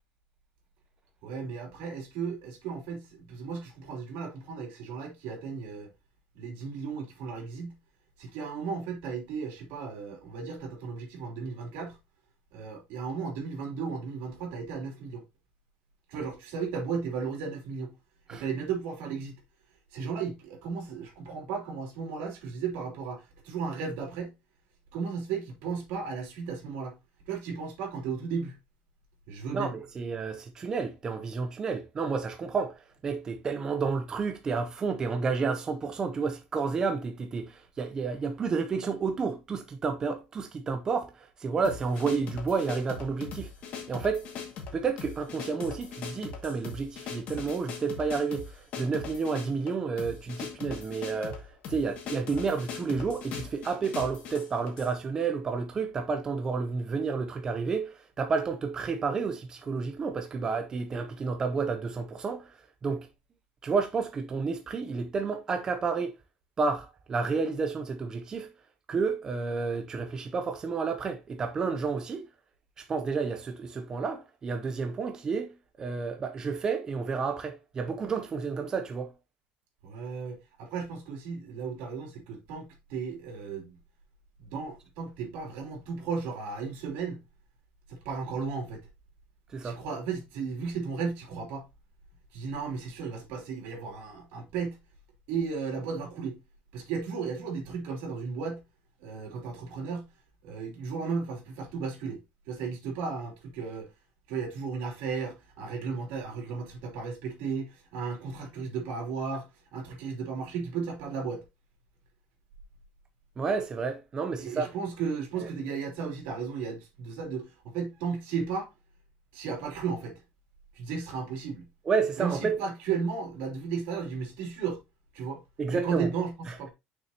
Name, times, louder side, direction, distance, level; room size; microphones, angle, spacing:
voice 1, 1.2-5.9 6.3-7.7 8.2-12.0 12.5-15.2 16.1-17.9 18.3-19.3 19.9-24.3 24.9-26.9 27.3-28.6 29.3-29.7 79.8-83.7 84.4-87.2 87.9-88.8 89.6-91.6 92.3-94.8 95.3-96.4 96.7-98.6 99.0-100.1 100.4-102.2 102.5-103.9 104.3-109.4 109.7-111.4 114.4-118.7 119.3-120.2 120.7-121.7 122.2-124.8 125.1-125.4 125.7-126.3 126.6-126.7, right 5 dB, 80° right, 3.1 m, -35 dB
voice 2, 29.5-43.5 43.9-44.3 44.7-63.1 63.6-66.2 66.6-68.5 68.9-72.2 72.8-79.1 89.5-89.8 113.4-114.7 121.9-122.6 125.6-126.1 126.5-126.7, right 5 dB, 20° right, 0.6 m, -30 dB
sound 1, 41.6-54.9, left 5 dB, 50° left, 2.0 m, -41 dB
6.3 x 6.2 x 2.9 m
cardioid pair, 175°, 3 cm